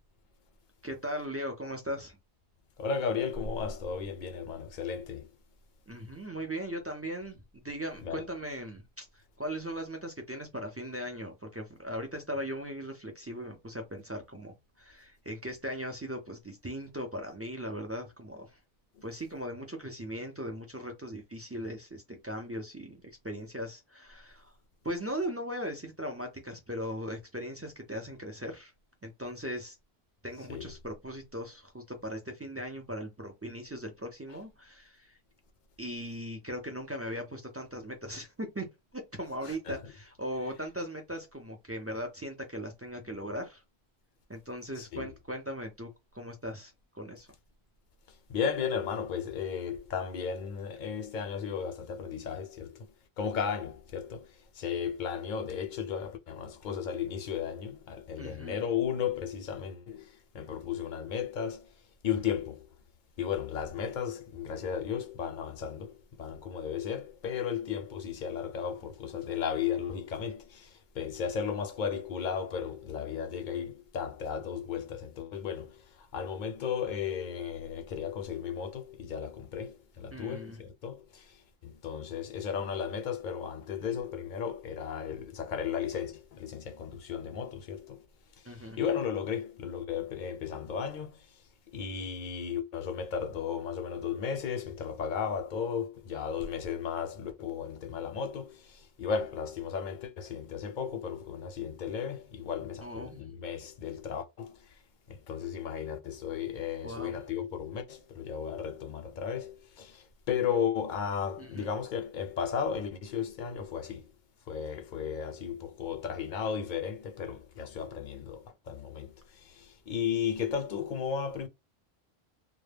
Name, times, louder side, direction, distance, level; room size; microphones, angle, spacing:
voice 1, 0.8-2.2 5.9-18.6 19.0-24.5 24.8-28.7 29.0-29.8 30.2-35.2 35.8-38.7 38.9-43.6 44.3-47.3 58.2-58.6 80.1-80.6 88.5-88.8 102.8-103.3 106.8-107.2 111.4-111.7, equal, 25° right, 0.3 m, -39 dB
voice 2, 2.8-5.3 8.0-8.3 30.5-30.7 39.4-39.8 44.8-45.1 48.1-61.7 62.0-62.7 63.2-88.1 88.4-104.8 105.1-114.1 114.5-121.5, left 7 dB, 60° left, 0.6 m, -35 dB
2.2 x 2.1 x 3.3 m
omnidirectional pair, 1.1 m